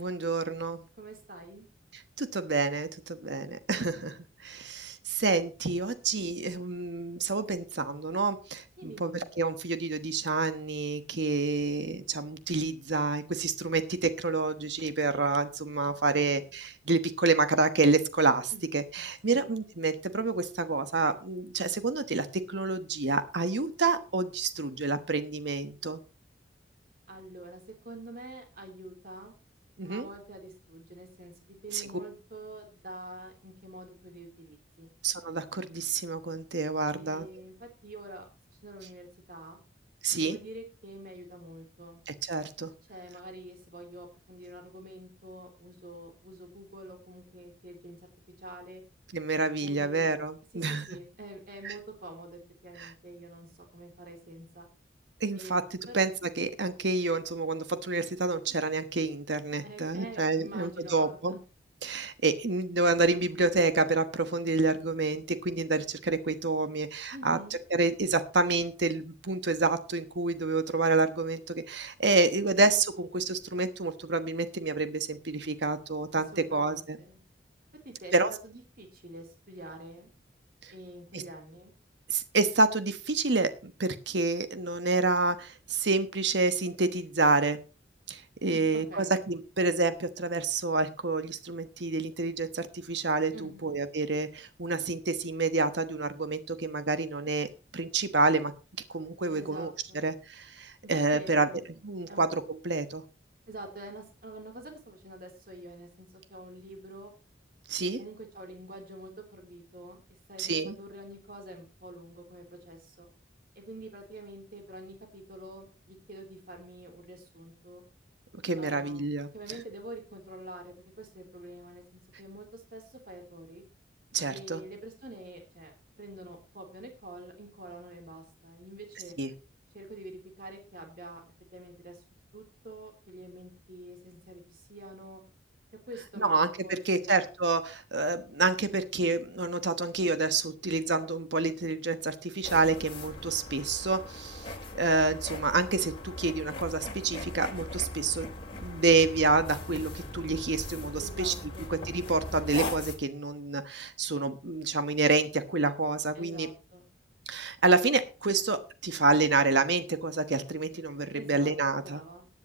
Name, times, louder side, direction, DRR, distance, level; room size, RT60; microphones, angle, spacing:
voice 1, 0.0-0.8 2.2-26.0 29.8-30.1 31.7-31.9 35.0-37.3 40.0-40.4 42.1-42.7 49.1-50.9 51.6-51.7 52.8-52.9 55.2-61.3 61.8-67.4 67.7-77.0 78.1-78.3 80.6-80.7 81.1-81.2 82.1-87.6 88.1-97.5 97.7-98.5 98.9-99.7 100.0-101.5 101.8-103.0 107.7-108.0 110.4-110.7 118.4-119.3 124.1-124.6 129.2-129.3 136.2-148.3 148.5-151.3 151.7-156.5 157.3-162.0, right 3 dB, 75° right, 11 dB, 1.2 m, -28 dB
voice 2, 1.0-1.7 8.8-9.3 18.5-18.6 19.3-19.5 27.1-29.3 29.8-34.9 36.9-39.6 40.1-42.0 42.9-48.0 48.4-48.8 49.6-50.1 50.5-54.7 55.4-55.5 55.9-56.0 59.6-61.4 67.1-67.6 76.1-77.2 77.8-78.1 78.4-80.1 80.7-81.7 88.5-89.3 93.3-93.8 99.3-100.0 100.8-101.7 102.1-102.3 103.5-107.1 107.8-110.0 110.3-113.1 113.6-117.8 118.6-123.6 124.3-129.2 129.7-131.2 131.5-132.0 132.3-135.2 135.9-137.2 151.0-151.7 156.2-156.9 161.1-162.3, right 1 dB, 50° right, 3 dB, 3.4 m, -46 dB
sound 1, 142.4-153.0, left 2 dB, 30° left, 2.9 m, -40 dB
17.5 x 10.5 x 3.0 m, 0.31 s
head